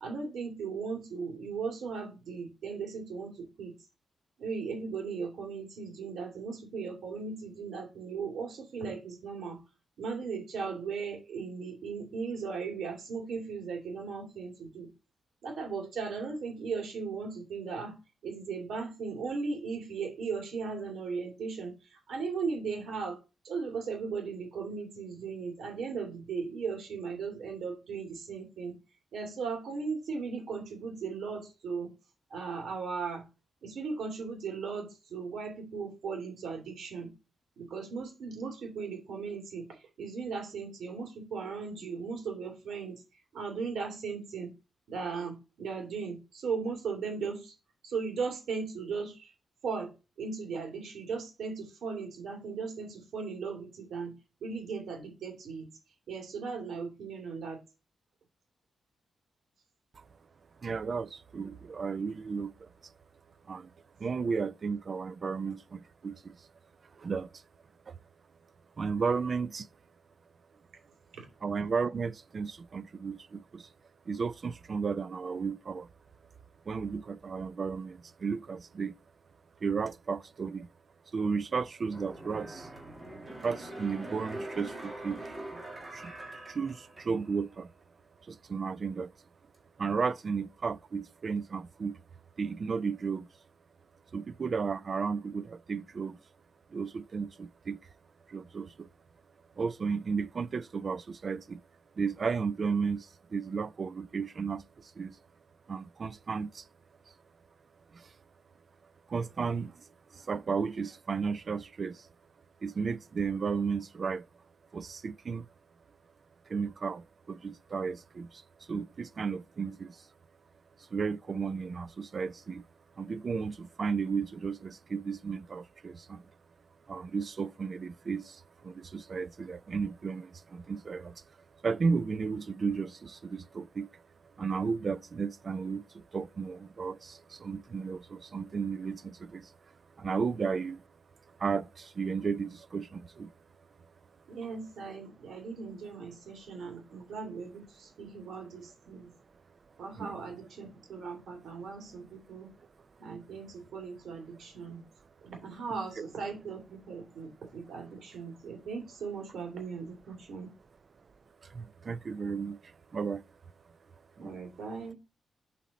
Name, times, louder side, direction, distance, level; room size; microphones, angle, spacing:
voice 1, 0.0-3.7 4.4-9.6 10.0-14.9 15.4-17.9 18.2-23.2 23.4-28.7 29.1-31.9 32.3-33.2 33.6-37.1 37.6-43.0 43.3-44.5 44.9-47.5 47.8-49.3 49.6-55.7 56.1-57.6 71.1-71.3 144.3-149.1 149.8-152.5 153.0-154.9 155.2-160.5 164.2-164.9, right 5 dB, 80° right, 2.6 m, -37 dB
voice 2, 60.6-62.9 63.5-63.7 64.0-66.5 67.0-67.4 67.9-68.0 68.8-69.7 71.4-73.7 74.1-75.9 76.7-78.9 79.6-80.7 81.1-82.7 83.4-85.6 85.9-86.1 86.5-87.7 88.2-89.1 89.8-92.0 92.4-93.3 94.1-96.2 96.7-97.8 98.3-98.9 99.6-101.6 102.0-105.2 105.7-106.7 107.9-108.1 109.1-109.9 110.1-112.1 112.6-114.3 114.7-115.5 116.5-120.1 120.9-122.6 123.0-126.2 126.9-131.4 131.6-134.0 134.4-139.5 140.0-140.8 141.4-143.3 150.0-150.1 156.0-156.1 161.4-163.2 164.2-164.3, right 5 dB, 40° right, 0.4 m, -34 dB
sound 1, 81.9-87.4 87.8-87.9, right 1 dB, 20° right, 1.8 m, -43 dB
7.2 x 4.2 x 4.1 m
wide cardioid pair, 160°, 0 cm